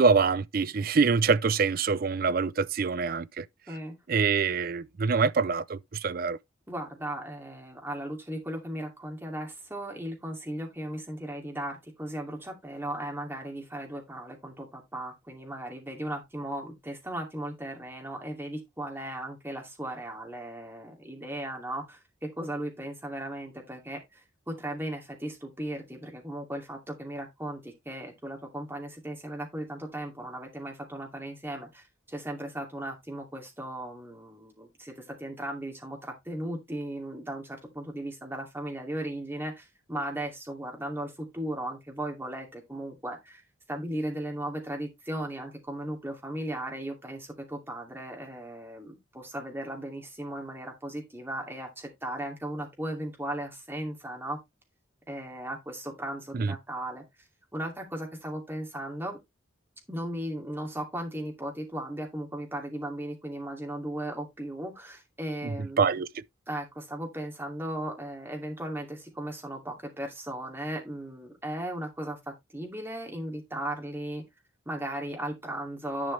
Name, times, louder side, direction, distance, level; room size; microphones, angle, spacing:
voice 1, 0.0-3.4 4.1-6.4 56.3-56.5 65.8-66.1, right 5 dB, 45° right, 0.4 m, -25 dB
voice 2, 6.7-43.4 43.7-54.4 55.1-57.0 57.5-59.2 59.9-66.0 66.5-74.2 74.7-76.1, right 1 dB, 10° right, 2.5 m, -36 dB
11.0 x 5.5 x 3.3 m
head